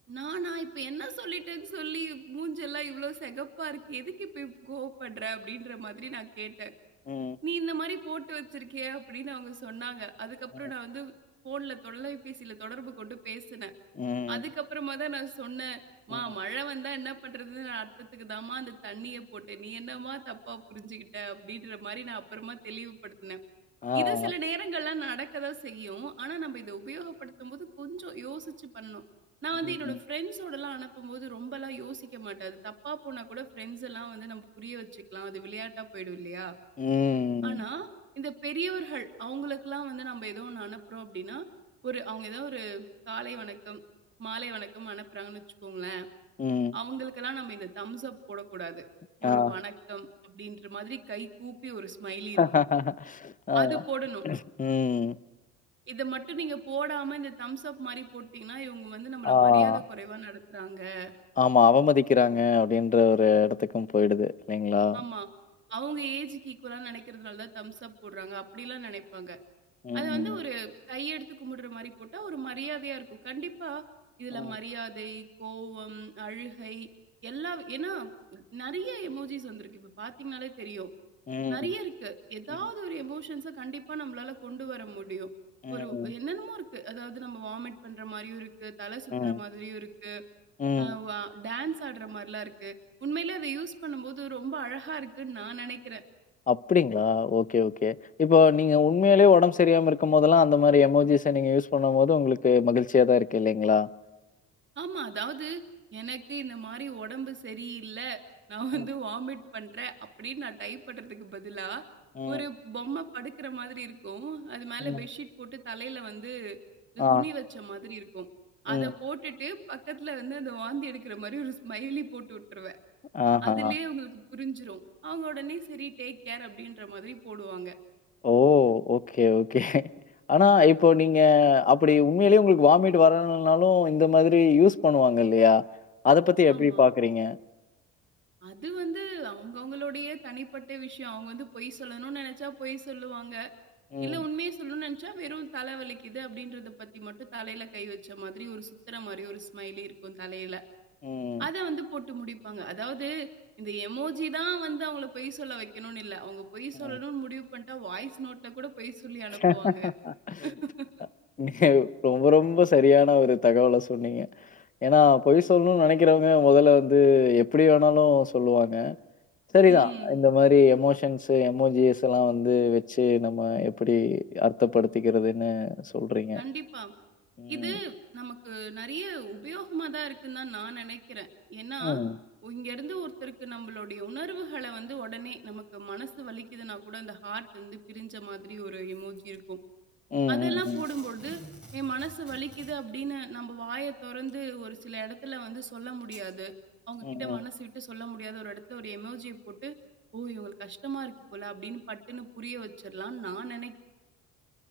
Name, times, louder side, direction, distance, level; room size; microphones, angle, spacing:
voice 1, 0.1-6.7 7.4-11.1 11.4-13.7 14.3-15.8 16.1-23.4 23.9-29.0 29.4-36.5 37.4-37.9 38.2-41.5 41.8-43.8 44.2-46.1 46.7-48.8 49.2-52.6 53.5-54.3 55.9-61.1 64.9-65.3 65.7-69.4 69.9-73.8 74.2-76.9 77.2-80.9 81.5-85.3 85.7-90.2 90.8-92.7 93.0-96.0 104.8-105.6 105.9-108.2 108.5-109.9 110.2-111.8 112.3-116.6 116.9-118.3 118.6-122.7 123.4-127.7 136.5-136.9 138.4-143.5 144.0-150.6 151.4-153.3 153.6-159.9 160.4-160.9 169.7-170.2 176.3-176.9 177.5-182.0 182.4-189.6 190.3-191.4 191.7-196.5 196.9-199.7 200.1-203.7, right 6 dB, 35° right, 3.0 m, -37 dB
voice 2, 14.0-14.4 23.8-24.3 36.8-37.6 46.4-46.7 49.2-49.5 52.4-53.8 54.3-55.1 59.2-59.8 61.4-65.0 69.8-70.4 74.4-74.5 81.3-81.6 85.7-86.1 89.1-89.4 90.6-90.9 96.5-103.9 112.2-112.4 114.8-115.0 117.0-117.2 118.7-118.9 123.1-123.7 128.2-129.8 130.3-135.6 136.0-137.4 143.9-144.1 151.0-151.4 159.4-160.4 161.4-164.3 164.8-169.0 169.5-176.4 177.4-177.7 181.8-182.1 190.1-190.8 197.0-197.4, left 6 dB, 25° left, 0.8 m, -22 dB
Packing tape duct tape / Tearing, 188.9-189.4 190.6-193.1 194.3-194.4 195.3-195.4 196.0-196.3 196.9-197.0, right 1 dB, 5° right, 7.4 m, -50 dB
28.5 x 22.5 x 6.3 m
cardioid pair, 90°, 31 cm